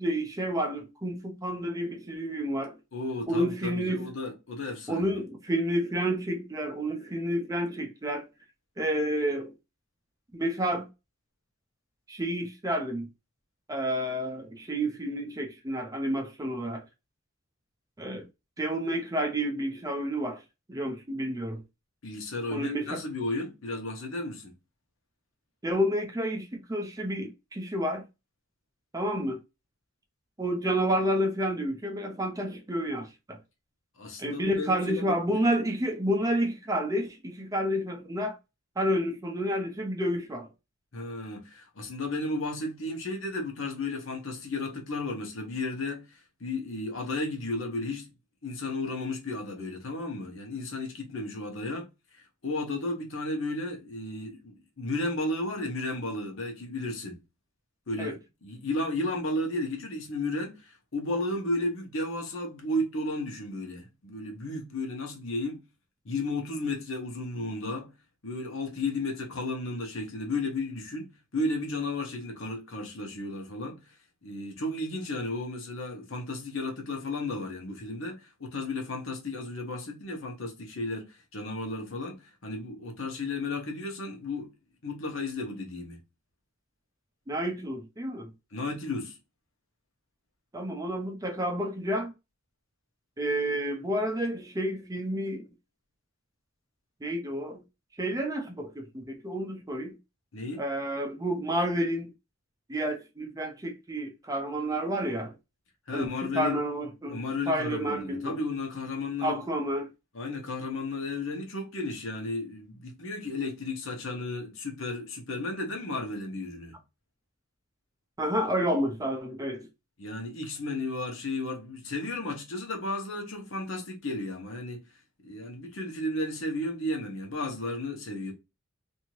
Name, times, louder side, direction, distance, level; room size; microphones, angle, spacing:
voice 1, 0.0-2.8 3.3-4.1 4.9-8.3 8.8-9.5 10.3-10.9 12.1-13.1 13.7-16.8 18.0-18.3 18.6-20.4 20.7-21.6 22.5-23.0 25.6-28.0 28.9-29.4 30.4-33.4 34.2-38.4 38.8-40.5 58.0-58.1 87.3-88.3 90.5-92.1 93.2-95.5 97.0-97.6 98.0-100.0 100.6-102.1 102.7-105.3 105.9-108.4 109.2-109.9 118.2-119.7, equal, 15° right, 0.5 m, -30 dB
voice 2, 2.9-5.0 22.0-24.5 34.0-35.4 40.9-46.1 46.4-48.1 48.4-51.9 52.1-57.2 57.9-65.6 66.0-67.9 68.2-73.8 74.2-84.5 84.8-86.0 88.5-89.2 100.3-100.6 105.9-106.6 107.0-109.4 110.1-116.7 120.0-124.8 125.2-128.3, left 2 dB, 70° left, 0.9 m, -33 dB
2.7 x 2.6 x 3.0 m
head